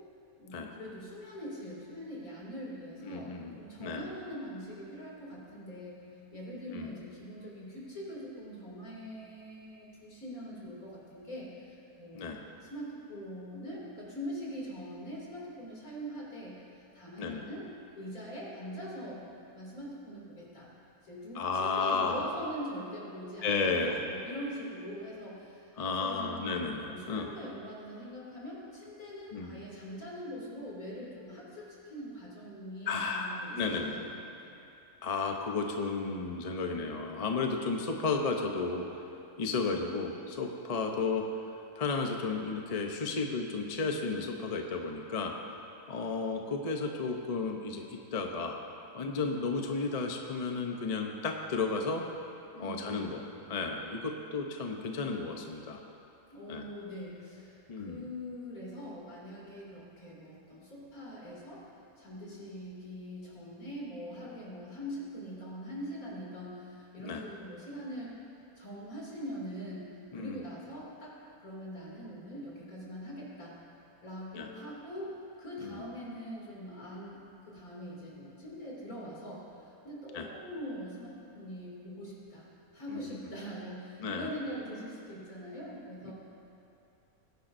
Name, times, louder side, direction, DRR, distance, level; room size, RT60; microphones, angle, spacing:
voice 1, 0.4-6.0 6.3-12.3 12.6-17.6 17.9-19.2 19.5-20.7 21.0-25.7 26.0-26.3 26.8-34.6 52.5-53.2 56.3-61.7 62.0-68.1 68.6-69.9 70.1-71.1 71.4-73.6 74.0-82.5 82.7-86.1, equal, 70° left, -5 dB, 3.2 m, -43 dB
voice 2, 3.0-4.0 6.7-7.0 12.1-12.4 17.2-17.5 21.3-22.3 23.4-24.0 25.8-27.3 29.3-29.6 32.9-34.0 35.0-38.8 39.4-41.2 41.8-45.3 45.9-47.8 48.1-48.5 48.9-52.0 52.6-53.2 53.5-55.8 56.5-56.7 57.7-58.0 67.0-67.2 70.1-70.4 74.4-74.5 75.6-75.9 80.1-80.3 82.9-83.1 84.0-84.3, left 4 dB, 35° left, 2 dB, 0.6 m, -33 dB
20.0 x 10.5 x 2.6 m, 2.7 s
omnidirectional pair, 1.5 m